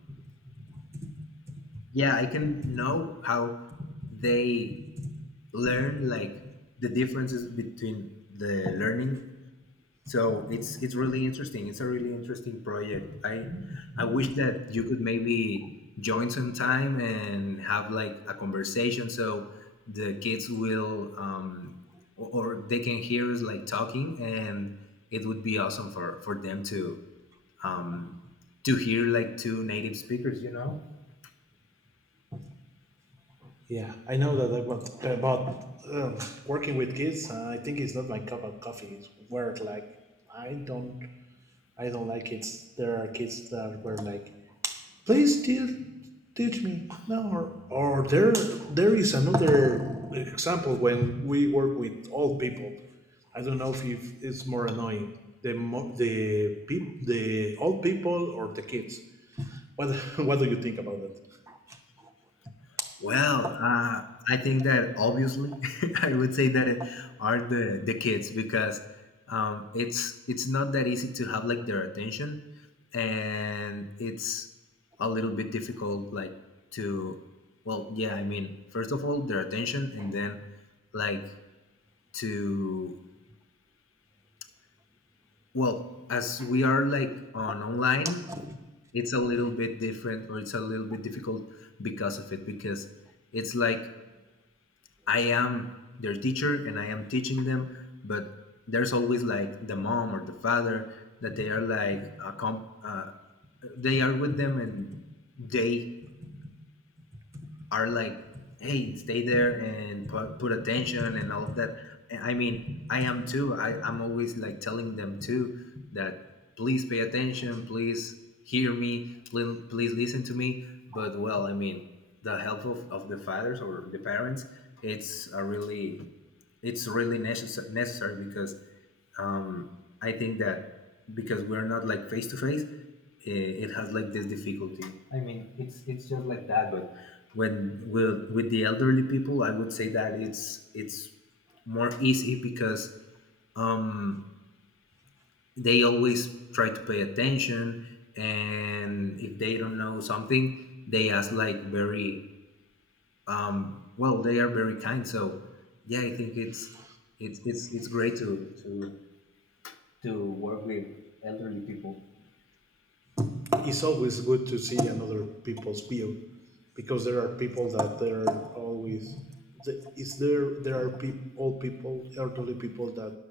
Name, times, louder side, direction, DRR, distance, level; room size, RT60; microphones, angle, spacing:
voice 1, 0.6-1.1 1.5-1.6 2.6-2.7 5.0-5.2 8.6-8.7 10.5-10.6 13.5-14.3 27.6-27.7 32.3-32.5 33.4-39.8 40.3-41.0 41.8-44.2 44.6-45.9 46.4-52.7 53.3-55.1 55.4-59.0 59.4-61.1 61.5-61.8 62.8-62.9 80.0-80.1 88.3-88.6 104.3-104.4 107.3-107.5 108.6-108.9 110.8-111.1 112.7-113.1 113.7-113.8 115.2-115.3 121.0-121.1 156.6-156.8 163.2-166.2 166.8-169.3 169.6-173.1, equal, 15° right, 6 dB, 0.7 m, -29 dB
voice 2, 1.9-3.5 4.1-4.7 5.5-6.3 6.8-9.2 10.1-13.5 13.7-15.6 16.0-19.4 19.9-21.7 22.2-24.7 25.1-27.0 27.6-28.1 28.6-30.8 63.0-68.8 69.3-72.4 72.9-74.5 75.0-76.3 76.7-77.2 77.7-80.4 80.9-81.2 82.1-82.9 85.5-85.8 86.1-88.2 88.9-91.4 91.8-92.8 93.3-93.8 95.1-95.7 96.0-98.3 98.7-103.1 103.6-104.9 105.4-105.8 107.7-108.2 108.6-112.6 112.9-115.5 115.9-116.1 116.6-118.1 118.5-119.0 119.3-120.6 120.9-121.8 122.2-124.4 124.8-126.1 126.6-128.5 129.1-129.7 130.0-130.6 131.1-132.7 133.2-141.1 141.7-142.9 143.6-144.2 145.6-146.3 146.5-150.5 150.9-152.2 153.3-155.3 155.9-156.7 157.2-159.0 159.6-159.7 160.0-160.9 161.2-162.0, left 3 dB, 60° left, 8 dB, 0.7 m, -29 dB
10.5 x 6.7 x 6.4 m, 1.2 s
head